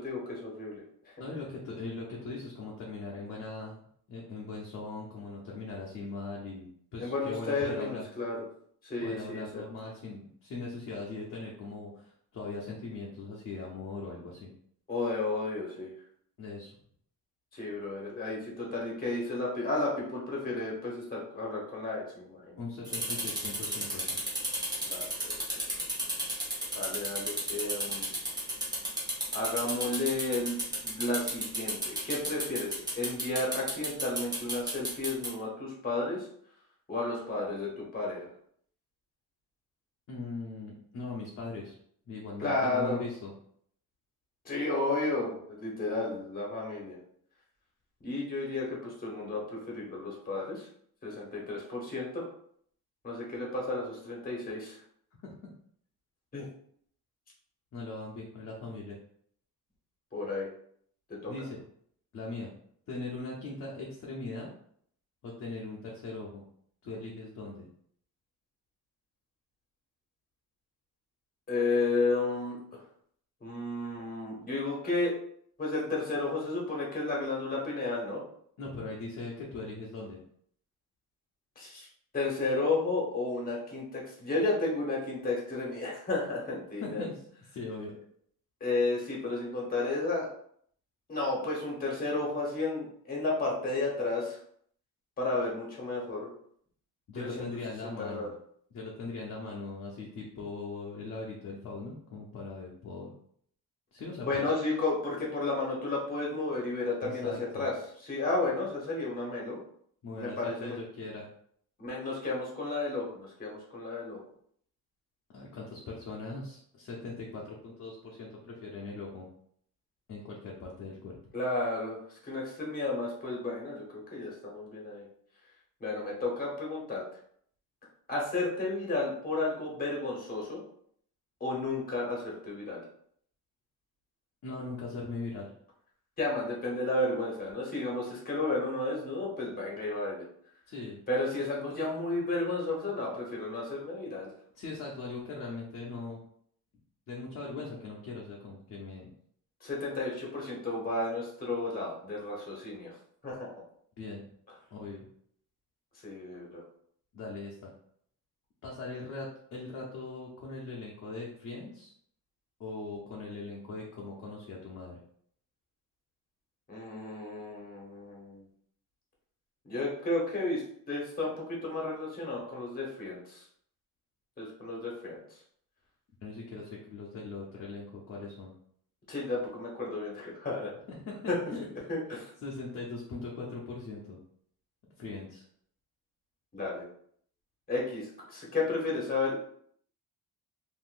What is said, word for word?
Digo que es horrible. No, y lo que tú, y lo que tú dices, como terminar en buena, en en buen son, como no terminar así mal y En pues que buenos bueno poder términos, hablar, claro. Sí, poder sí, hablar exacto. normal sin, sin necesidad así de tener como todavía sentimientos así de amor o algo así. O de odio, sí. De eso. Sí, brother. Ahí sí, total. ¿Y qué dice la people? Ah, la people prefiere pues estar, hablar con la ex, me imagino. Un setenta y seis punto cinco así. Dale, dale, dale. eh, hagámosle el- la siguiente. ¿Qué prefieres? ¿Enviar accidentalmente una selfie desnudo a tus padres o a los padres de tu pareja? Mm, no, mis padres. Igual nunca nos han Claro. visto. Sí, obvio. Literal, la familia. Y yo diría que pues todo el mundo va a preferir a los padres. Sesenta y tres por ciento. No sé qué le pasa a esos treinta y seis. No lo van bien con la familia. Por ahí. Te toca. Dice, la mía, tener una quinta extremidad o tener un tercer ojo. Tú eliges dónde. Eh, um, mm, yo digo que, pues el tercer ojo se supone que es la glándula pineal, ¿no? No, pero ahí dice que tú eliges dónde. Tercer ojo o una quinta ex- Yo ya tengo una quinta extremidad. Mentiras. Sí, obvio. Eh, sí, pero sin contar esa. No, pues un tercer ojo así en, en la parte de atrás para ver mucho mejor. Yo lo tendría en la trescientos sesenta mano. grados. Yo lo tendría en la mano, así tipo el laberinto del fauno, como para ver por... Sí, o sea, Bueno, pues, sí, co- porque por la mano tú la puedes mover y ver también hacia exacto. atrás. Sí, ah, bueno, esa sería una melo. Me Mover hacia parece. donde yo quiera. Me- nos quedamos con la del ojo, nos quedamos con la del ojo. A ver, ¿cuántas personas? setenta y cuatro punto dos por ciento prefieren el ojo en cualquier parte del cuerpo. Claro, es que una extremidad más, pues bueno, yo creo que ya estamos bien ahí. Bueno, me toca preguntarte. ¿Hacerte viral por algo vergonzoso o nunca hacerte viral? No, nunca hacerme viral. Ya más depende de la vergüenza, ¿no? Si digamos es que lo ven uno desnudo, pues venga y baile. Sí, Pero si es algo ya muy vergonzoso, no, prefiero no hacerme viral. sí, exacto, algo que realmente no... De mucha vergüenza que no quiero, o sea, como que me... setenta y ocho por ciento va de nuestro lado, del raciocinio. Bien, obvio. Sí, bro. Dale esta. ¿Pasar el rat- el rato con el elenco de Friends o con el elenco de Cómo conocí a tu madre? Mm, yo creo que viste, está un poquito más relacionado con los de Friends. Es con los de Friends. Yo ni siquiera sé los del otro elenco cuáles son. Sí, tampoco me acuerdo bien de cuál era. Sesenta y dos punto cuatro por ciento. Friends. Dale. X, ¿qué prefieres saber?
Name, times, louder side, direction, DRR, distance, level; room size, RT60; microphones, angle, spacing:
voice 1, 0.0-1.1 7.0-8.4 8.8-9.6 14.9-15.9 17.5-22.6 24.8-25.6 26.7-28.2 29.3-30.6 30.8-36.3 36.9-38.3 42.4-43.0 44.4-47.0 48.0-50.7 51.0-52.2 53.0-54.8 56.3-56.4 60.1-60.5 61.1-61.3 71.5-72.8 73.4-75.1 75.6-78.2 81.6-81.9 82.1-87.0 88.6-90.3 91.1-94.4 95.2-96.3 97.1-97.5 97.8-98.3 104.2-107.7 108.0-109.6 110.2-110.8 111.8-114.2 121.3-123.8 124.1-125.0 125.8-127.0 128.1-130.6 131.4-132.8 136.2-140.3 141.1-144.3 149.6-152.9 153.2-153.5 156.0-156.6 166.7-168.4 169.6-170.6 170.9-173.4 174.4-175.2 179.1-180.7 181.3-182.3 186.5-186.8 187.7-189.4, left 2 dB, 25° left, -2 dB, 0.9 m, -32 dB
voice 2, 1.2-3.8 4.1-6.7 6.9-8.0 9.0-14.5 16.4-16.7 22.6-24.2 40.1-41.8 42.1-43.3 55.2-55.5 57.7-59.0 61.3-61.6 62.1-62.5 62.9-64.5 65.2-66.4 66.8-67.7 78.6-80.2 86.8-87.9 97.1-98.3 98.7-103.1 103.9-104.5 107.0-107.7 110.0-111.3 115.3-119.3 120.1-121.2 134.4-135.5 140.7-141.0 144.5-146.2 147.1-149.1 154.0-154.2 154.7-155.1 157.1-157.7 158.6-161.9 162.6-165.0 176.2-178.5 180.9-181.6 182.4-184.2 185.0-185.4, left 3 dB, 45° left, -3 dB, 0.6 m, -40 dB
sound 1, 22.9-35.3, equal, 10° right, 0.7 m, -33 dB
3.6 x 2.6 x 2.4 m, 0.64 s
cardioid pair, 175°, 37 cm